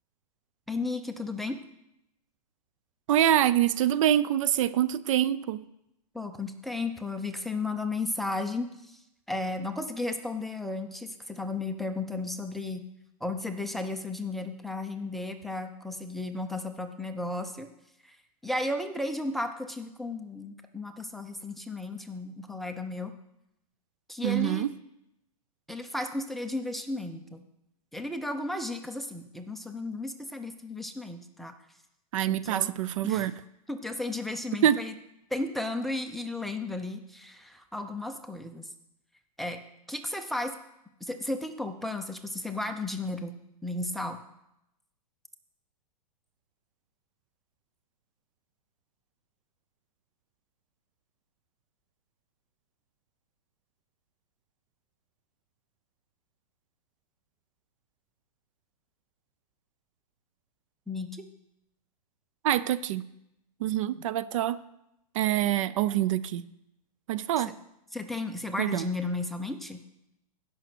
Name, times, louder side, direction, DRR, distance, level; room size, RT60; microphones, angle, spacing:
voice 1, 0.7-1.6 6.1-9.0 9.3-12.9 13.2-17.7 18.0-18.2 18.4-23.1 24.1-24.7 25.7-27.4 27.9-31.6 32.3-32.7 33.0-33.3 33.7-34.9 35.3-38.7 39.4-39.6 39.9-40.5 41.0-44.2 60.9-61.3 67.9-69.8, left 2 dB, ahead, 6 dB, 0.7 m, -34 dB
voice 2, 3.1-5.6 24.2-24.7 32.1-33.3 34.6-34.8 62.4-63.0 63.6-64.6 65.1-66.4 67.1-67.5 68.6-68.9, right 11 dB, 55° right, 16 dB, 0.6 m, -25 dB
16.0 x 6.3 x 6.1 m, 0.84 s
hypercardioid pair, 145°, 20 cm